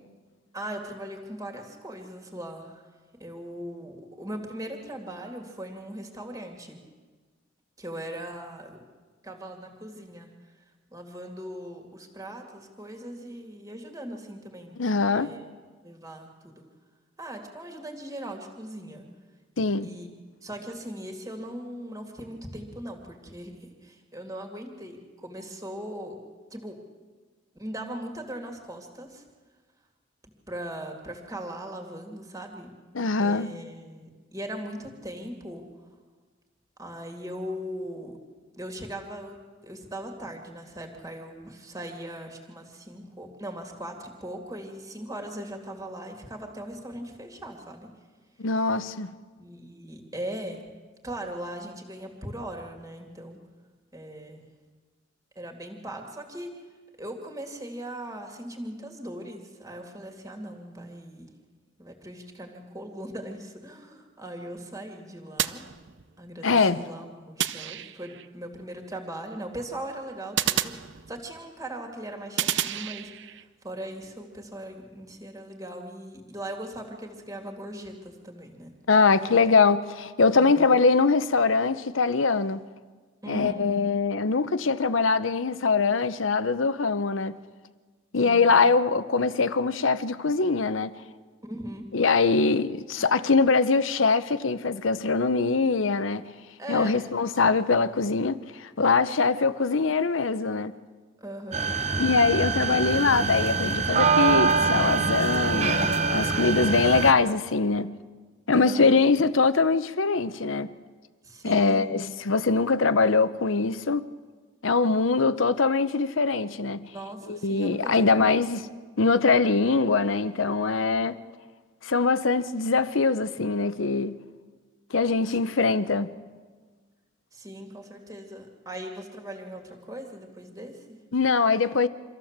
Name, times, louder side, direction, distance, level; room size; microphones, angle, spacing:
voice 1, 0.5-2.9 3.2-6.8 7.8-8.8 9.2-10.3 10.9-14.8 15.2-15.4 15.8-16.6 17.2-19.0 19.8-20.1 20.4-26.2 26.5-26.8 27.5-29.2 30.5-32.7 33.2-35.6 36.8-38.2 38.6-47.9 49.4-50.6 51.0-53.4 53.9-54.4 55.4-56.5 57.0-61.3 61.8-65.7 66.2-78.7 80.4-80.7 83.2-83.7 88.2-88.5 91.4-91.9 96.6-97.0 101.2-101.7 108.5-109.0 111.2-112.0 116.9-118.4 127.3-131.0, right 1 dB, 15° right, 2.4 m, -39 dB
voice 2, 14.8-15.3 19.6-19.9 32.9-33.5 48.4-49.1 66.4-66.8 78.9-82.6 83.3-87.4 88.1-90.9 91.9-96.3 96.7-100.7 102.0-107.9 108.5-110.7 111.4-114.0 114.6-116.8 117.3-118.7 119.0-121.2 121.8-124.2 124.9-126.1 131.1-131.9, left 4 dB, 85° left, 0.8 m, -23 dB
sound 1, 65.4-66.3 67.4-68.3 70.4-71.5 72.4-73.4, right 10 dB, 65° right, 0.7 m, -30 dB
sound 2, 101.5-107.1, right 4 dB, 35° right, 0.9 m, -24 dB
25.0 x 14.5 x 7.4 m
head